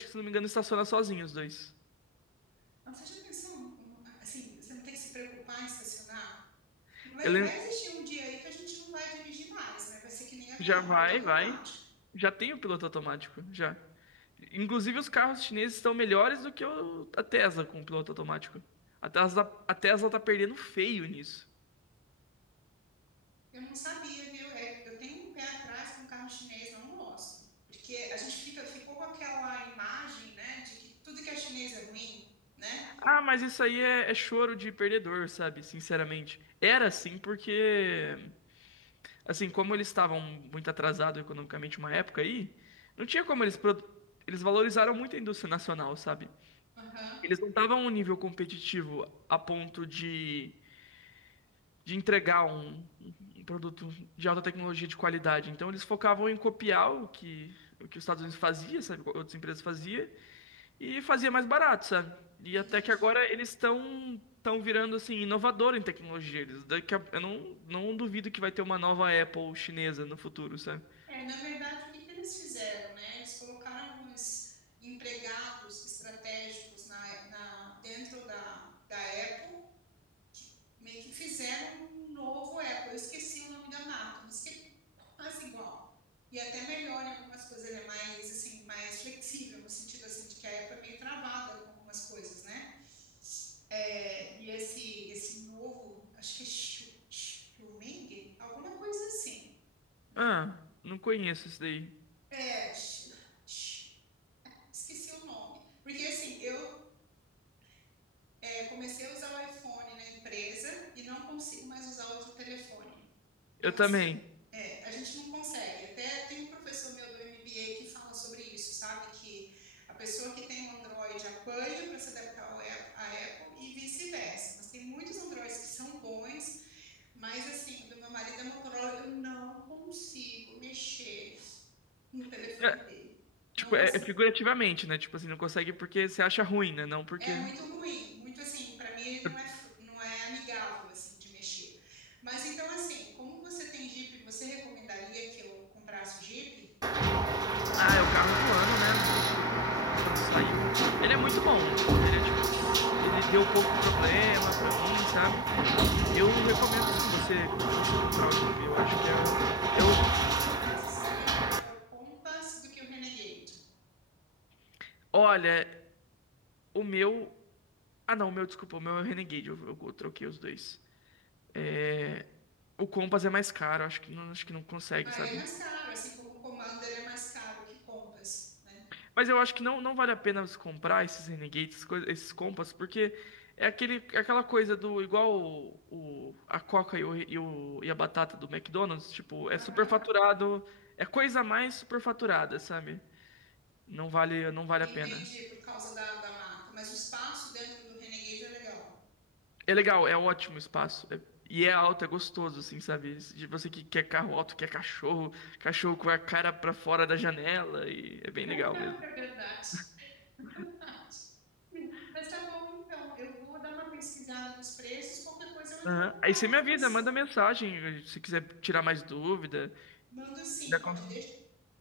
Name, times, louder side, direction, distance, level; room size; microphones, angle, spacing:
voice 1, 0.0-1.7 7.0-7.5 10.6-11.6 12.1-13.8 14.5-18.6 19.0-21.4 33.0-36.4 36.6-38.3 39.0-42.5 43.0-43.8 44.3-46.3 47.2-50.5 51.9-70.8 100.2-100.6 100.8-101.9 113.6-114.2 132.6-132.8 133.7-137.5 147.7-149.5 150.0-150.7 151.0-155.8 156.1-157.5 157.8-160.0 164.8-165.7 166.7-167.3 168.1-170.8 171.5-172.2 172.8-175.4 178.9-190.6 191.0-193.0 193.9-195.3 199.7-201.2 201.5-208.9 209.7-209.8 215.8-219.9 220.7-221.2, left 5 dB, 90° left, 0.8 m, -31 dB
voice 2, 2.9-6.3 6.9-11.6 23.5-32.2 32.6-32.8 46.8-47.2 62.5-63.1 71.1-74.5 74.8-79.5 80.3-80.4 80.8-84.6 85.2-85.8 86.3-99.5 100.1-100.3 102.3-103.9 104.7-105.6 105.8-106.7 107.6-107.8 108.4-113.0 113.6-114.0 114.5-131.6 132.1-133.1 133.6-133.9 137.2-146.7 159.7-163.6 175.0-178.8 189.5-189.9 194.8-198.9 208.5-210.1 210.5-211.2 211.7-217.0 220.1-221.2, right 3 dB, 50° right, 7.1 m, -43 dB
sound 1, 146.8-161.6, right 3 dB, 20° right, 0.9 m, -29 dB
Gong, 147.6-157.2, left 3 dB, 15° left, 2.6 m, -37 dB
25.5 x 24.0 x 4.6 m
head